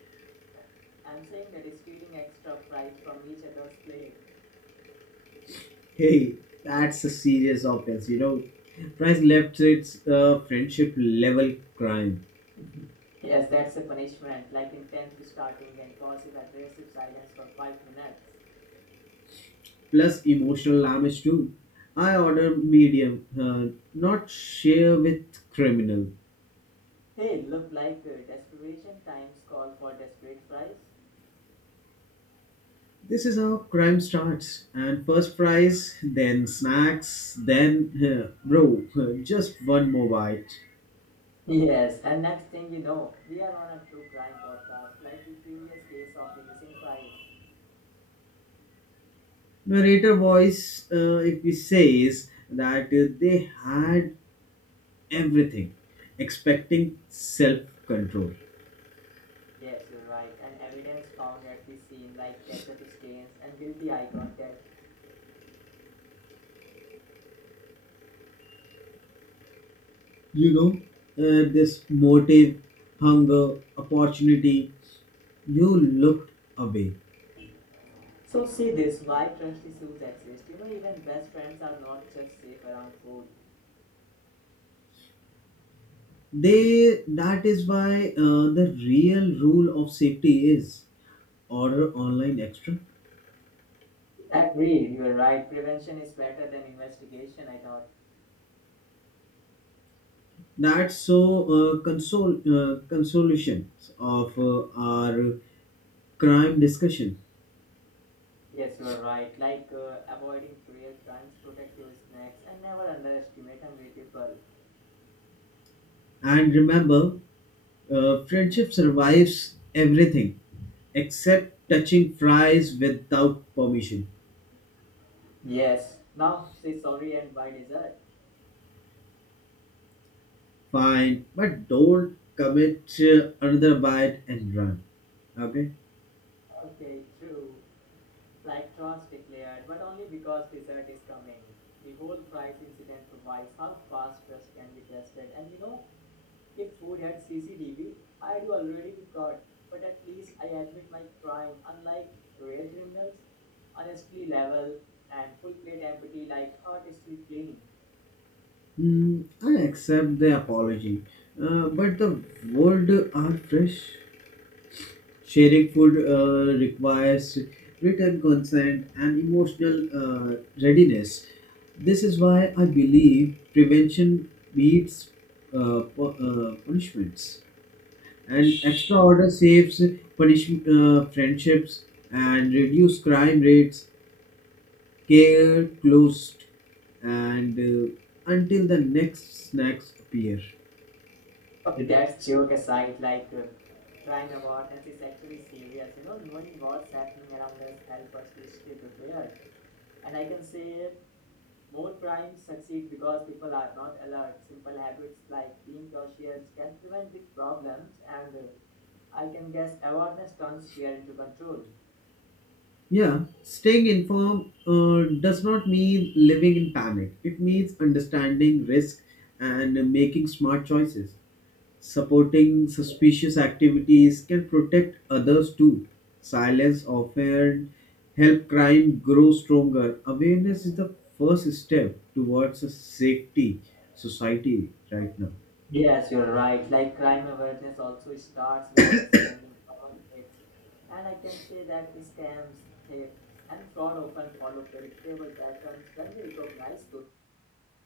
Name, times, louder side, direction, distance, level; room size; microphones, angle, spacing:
voice 1, 1.0-4.1 12.6-12.9 13.2-18.2 27.2-30.8 41.4-47.1 59.6-64.6 77.4-83.3 94.3-97.9 108.5-114.4 118.4-118.6 125.2-127.9 136.5-137.6 138.4-141.5 141.8-145.8 146.6-148.0 148.2-149.4 149.7-152.1 152.4-153.1 153.7-154.8 155.1-157.6 176.7-176.8 178.4-179.0 191.7-193.6 194.0-199.4 200.0-201.0 201.7-208.6 209.1-211.7 222.8-223.0 235.0-235.1 235.7-238.9 239.7-240.3 240.9-243.1 243.5-247.0, left 1 dB, 80° left, 4.3 m, -32 dB
voice 2, 6.0-6.3 6.6-8.4 8.8-12.2 19.9-21.5 22.0-25.2 25.5-26.1 33.1-40.6 44.3-44.8 46.2-46.4 49.7-52.2 52.5-54.1 55.1-55.7 56.2-56.9 57.2-57.6 57.9-58.3 62.5-62.6 70.3-70.8 71.2-72.6 73.0-73.6 73.9-74.6 75.5-76.2 76.6-76.9 86.3-90.7 91.5-92.8 100.6-103.6 104.0-105.3 106.2-107.1 116.2-117.2 117.9-119.5 119.7-120.3 120.9-124.0 130.7-132.1 132.4-134.8 135.4-135.7 158.8-161.0 161.4-164.0 164.7-164.9 165.3-167.4 167.8-171.2 171.8-174.2 174.5-175.0 175.5-177.4 178.3-179.9 180.2-181.8 182.1-183.8 185.1-186.3 187.0-187.9 188.3-189.8 190.1-190.5 212.9-218.8 219.4-221.0 221.8-225.8 226.2-227.6 228.2-230.9 231.2-233.5 234.0-234.7 234.9-235.3 238.8-239.3 241.3-241.4, equal, 40° left, 1.2 m, -21 dB
7.8 x 5.6 x 4.1 m
head